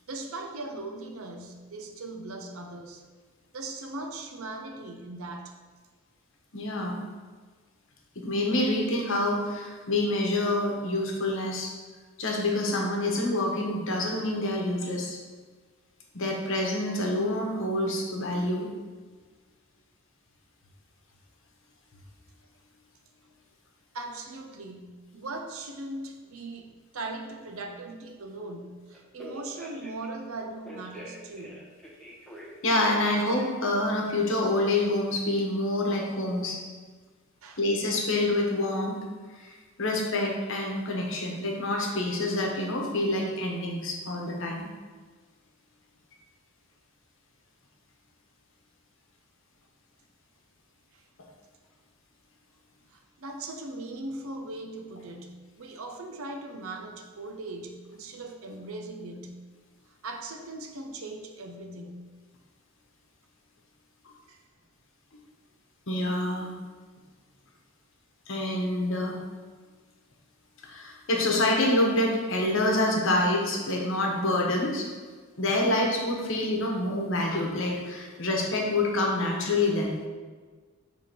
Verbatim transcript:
Despite their loneliness, they still bless others. There's so much humanity in that. It made me rethink how we measure usefulness. Just because someone isn't working doesn't mean they are useless. Their presence alone holds value. Absolutely. Worth shouldn't be tied to productivity alone. Emotional and moral value matters too. Yeah, and I hope uh, future old age homes feel more like homes, places filled with warmth, respect, and connection, like not spaces that you know feel like endings all the time. That's such a meaningful way to put it. We often try to manage old age instead of embracing it. Acceptance can change everything. Yeah, and uh, if society looked at elders as guides, like not burdens, their lives would feel you know more valued. Like respect would come naturally then.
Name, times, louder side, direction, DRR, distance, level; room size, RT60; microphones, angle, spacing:
voice 1, 0.1-3.0 3.5-5.5 23.9-31.6 34.2-34.3 37.4-37.6 50.9-51.0 52.9-59.5 59.9-62.2 64.3-64.4, right 2 dB, 70° right, 5 dB, 0.7 m, -39 dB
voice 2, 6.5-7.0 8.2-11.7 12.2-15.2 16.1-18.7 32.6-36.6 37.6-39.0 39.4-39.5 39.8-44.7 65.9-66.5 68.3-69.2 70.6-74.9 75.4-80.0, left 1 dB, 60° left, 0 dB, 1.1 m, -27 dB
Telephone, 28.9-30.1 30.6-33.0 33.3-33.7, equal, 5° left, 0.8 m, -45 dB
5.8 x 3.5 x 5.1 m, 1.4 s
head